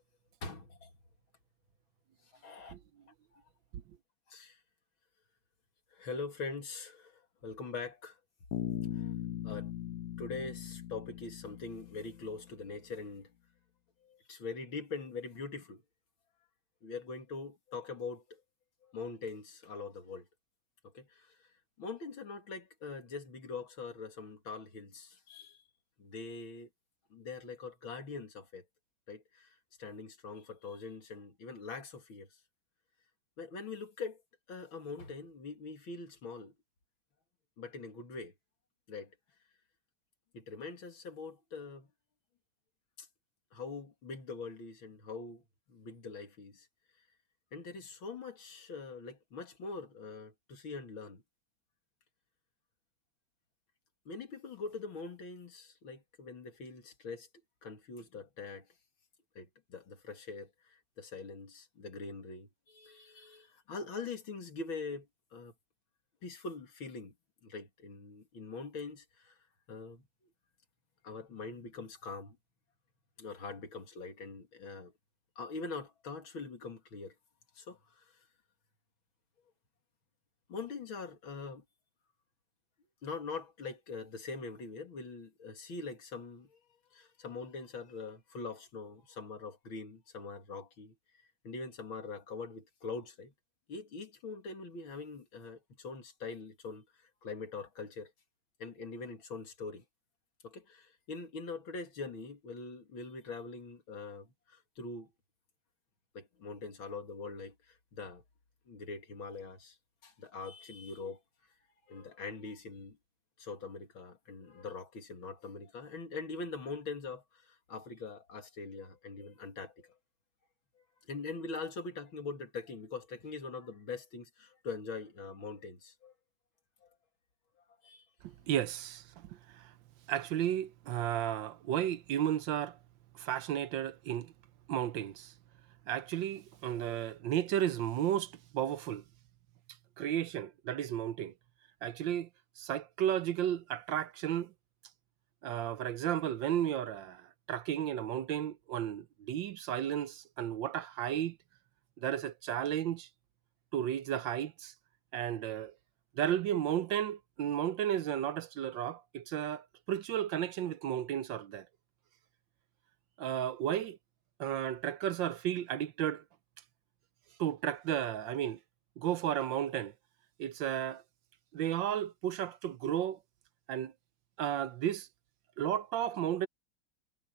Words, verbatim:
Hello, friends. Welcome back. Uh, Today's topic is something very close to the nature and it's very deep and very beautiful. We are going to talk about mountains all over the world. Okay, mountains are not like uh, just big rocks or uh, some tall hills. They they are like our guardians of earth, right? Standing strong for thousands and even lakhs of years. When, when we look at uh, a mountain, we, we feel small, but in a good way, right? It reminds us about uh, how big the world is and how big the life is, and there is so much uh, like much more uh, to see and learn. Many people go to the mountains like when they feel stressed, confused, or tired, right? The, the fresh air, the silence, the greenery, all, all these things give a, uh peaceful feeling, right? In in mountains, uh, our mind becomes calm, our heart becomes light, and uh, uh, even our thoughts will become clear. So mountains are uh, not not like uh, the same everywhere. We'll uh, see like some some mountains are uh, full of snow, some are of green, some are rocky, and even some are uh, covered with clouds, right? Each, each mountain will be having uh, its own style, its own climate or culture, and, and even its own story. Okay, in in our today's journey we'll we'll be traveling uh, through like mountains all over the world, like the great Himalayas, the Alps in Europe, and the Andes in South America, and the Rockies in North America, and, and even the mountains of Africa, Australia, and even Antarctica. And then we'll also be talking about the trekking, because trekking is one of the best things to enjoy uh, mountains. Yes, actually, uh, why humans are fascinated in mountains? Actually, on the nature is most powerful creation, that is mountain. Actually, psychological attraction. Uh, for example, when you are uh, trekking in a mountain on deep silence and what a height, there is a challenge to reach the heights, and uh, there will be a mountain. Mountain is uh, not a still a rock; it's a spiritual connection with mountains are there. Uh, why uh, trekkers are feel addicted to trek the I mean go for a mountain? It's a they all push up to grow, and uh, this lot of mountain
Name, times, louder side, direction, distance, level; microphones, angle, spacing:
voice 1, 0.4-0.9 2.4-2.8 3.3-3.4 4.3-4.6 5.9-8.2 9.4-9.7 10.2-13.3 14.0-15.8 16.8-18.4 18.8-20.2 20.9-21.4 21.8-25.6 26.0-26.7 27.1-28.6 29.1-32.3 33.4-34.2 34.5-36.5 37.6-38.3 38.9-39.1 40.3-41.9 43.0-43.1 43.5-45.4 45.7-46.7 47.5-51.2 54.1-57.3 57.6-58.7 59.3-65.5 66.2-67.1 67.4-69.3 69.7-70.1 71.0-72.4 73.2-74.9 75.4-77.1 77.6-78.0 80.5-81.6 83.0-86.6 86.9-90.9 91.4-93.3 93.7-96.8 97.2-98.1 98.6-99.8 100.4-105.1 106.1-107.5 107.9-108.2 108.7-109.8 110.0-111.2 111.9-113.0 113.4-119.9 121.1-126.1 127.8-128.0, left 4 dB, 85° left, 3.2 m, -43 dB
Bass guitar, 8.5-12.6, left 11 dB, 65° left, 1.1 m, -39 dB
voice 2, 128.2-129.3 129.5-129.7 130.1-132.8 133.1-134.3 134.7-135.3 135.9-139.0 140.0-141.3 141.8-142.3 142.6-144.5 145.4-151.4 152.0-153.1 153.7-154.7 155.1-155.7 156.2-161.7 163.2-164.0 164.4-166.2 167.4-168.6 169.0-169.9 170.4-171.0 171.5-173.2 173.7-173.9 174.4-175.1 175.6-176.5, right 10 dB, 75° right, 1.4 m, -33 dB
omnidirectional pair, 2.1 m